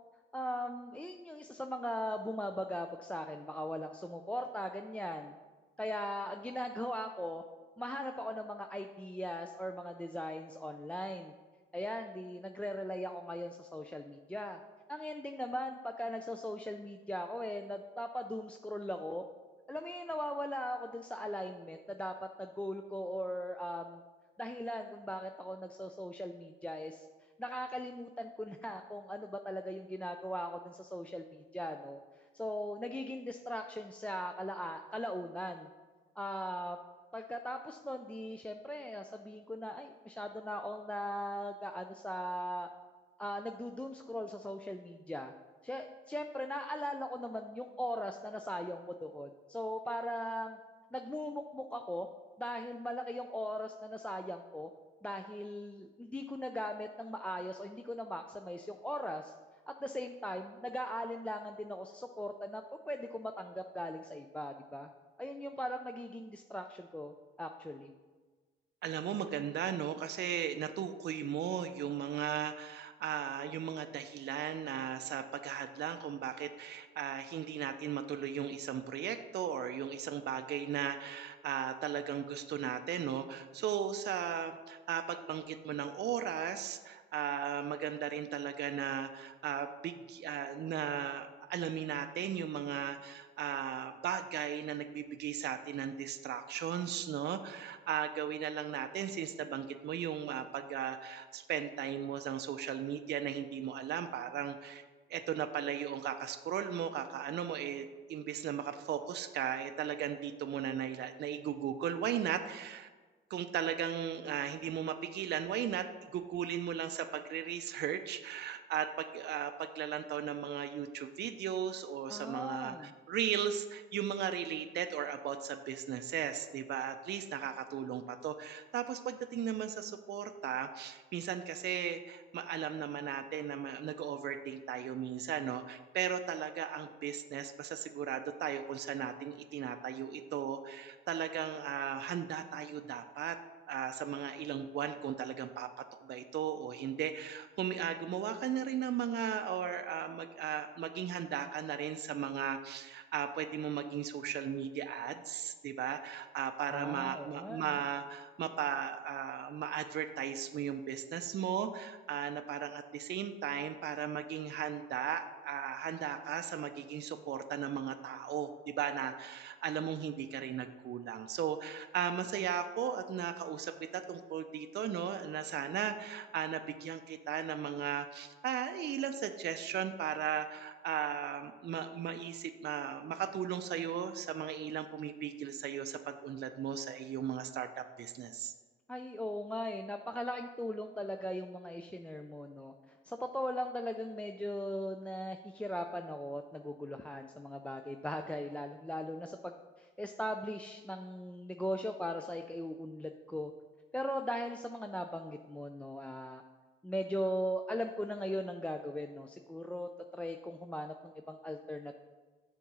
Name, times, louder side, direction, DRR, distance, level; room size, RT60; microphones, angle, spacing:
voice 1, 0.3-5.3 5.8-7.4 7.8-11.3 11.7-14.6 14.9-19.2 19.7-22.1 22.4-24.0 24.4-27.1 27.4-32.0 32.3-35.7 36.2-36.8 37.1-42.7 43.2-45.3 45.6-50.6 50.9-52.1 52.4-54.7 55.0-59.3 59.7-64.9 65.2-67.9 122.1-122.9 156.7-157.8 188.9-192.7 193.0-203.5 203.9-206.4 206.8-212.0, equal, 5° left, 5 dB, 0.3 m, -39 dB
voice 2, 68.8-104.8 105.1-112.9 113.3-143.4 143.7-188.5, right 9 dB, 55° right, 9 dB, 0.5 m, -37 dB
7.0 x 3.6 x 6.1 m, 1.3 s
cardioid pair, 90°, 20 cm